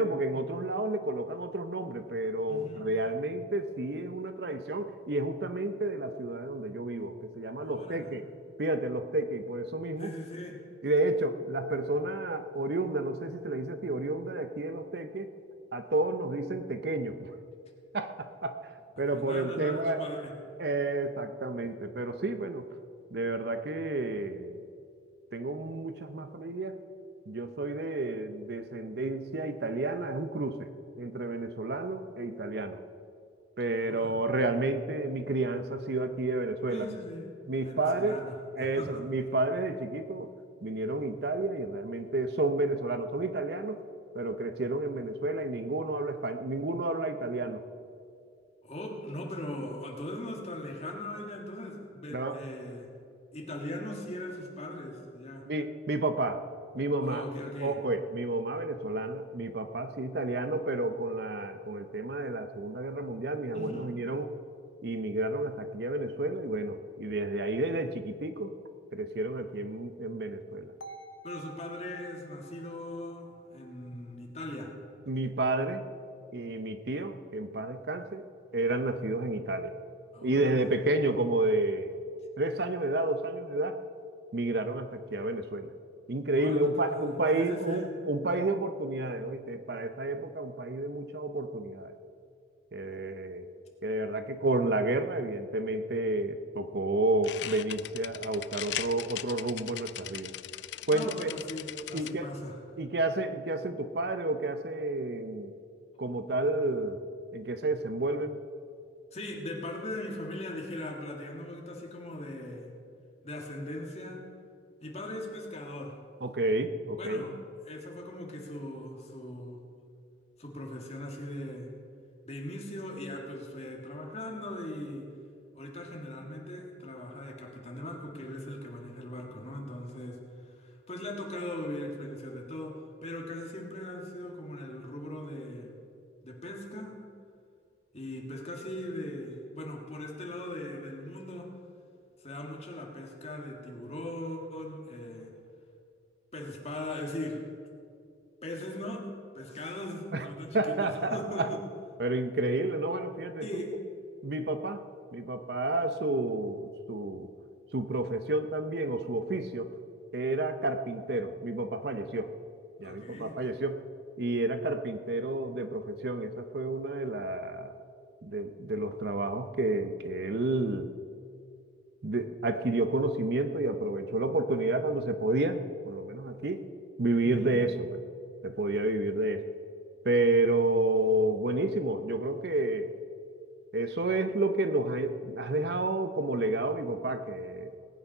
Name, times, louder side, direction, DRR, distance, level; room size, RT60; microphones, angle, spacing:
voice 1, 0.0-8.2 8.6-10.1 10.8-15.3 15.7-17.3 17.9-18.6 19.0-20.0 20.6-22.7 23.1-24.6 25.3-26.8 27.3-30.7 31.0-32.8 33.6-36.9 37.5-38.2 38.6-40.3 40.6-43.8 44.1-47.6 52.1-52.4 55.5-56.4 56.7-57.2 57.6-64.3 64.8-68.5 68.9-70.7 75.1-75.8 76.3-78.2 78.5-79.7 80.2-82.0 82.4-83.8 84.3-85.7 86.1-91.9 92.7-93.5 93.8-100.3 100.9-101.3 101.9-102.2 102.8-105.5 106.0-107.0 107.3-108.4 116.2-117.3 150.1-150.3 150.5-151.5 152.0-153.6 154.2-154.8 155.1-157.3 157.7-159.7 160.1-162.3 162.8-163.9 164.2-167.7 168.2-170.9 172.0-176.6 177.0-178.0 178.4-179.4 180.0-183.0 183.7-187.8, right 2 dB, 55° right, 10 dB, 0.6 m, -30 dB
voice 2, 2.5-2.9 7.6-8.1 10.0-10.6 19.1-20.3 33.7-34.2 36.7-37.3 37.6-39.0 48.6-52.9 53.3-55.5 57.0-57.8 63.5-64.0 71.2-74.8 80.1-80.7 86.3-87.9 100.9-102.6 109.1-112.7 113.2-114.2 114.8-116.0 117.0-117.3 117.7-119.6 120.4-121.7 122.3-125.1 125.6-135.7 136.2-137.0 137.9-141.5 142.2-145.3 146.3-147.5 148.4-149.1 149.3-151.6 153.4-153.8 162.8-163.4 177.2-177.6, left 1 dB, 35° left, 1 dB, 1.8 m, -40 dB
sound 1, 70.8-74.8, right 2 dB, 85° left, 0.9 m, -50 dB
sound 2, 97.1-102.1, left 12 dB, 65° left, 0.4 m, -40 dB
18.5 x 8.5 x 5.5 m, 2.3 s
head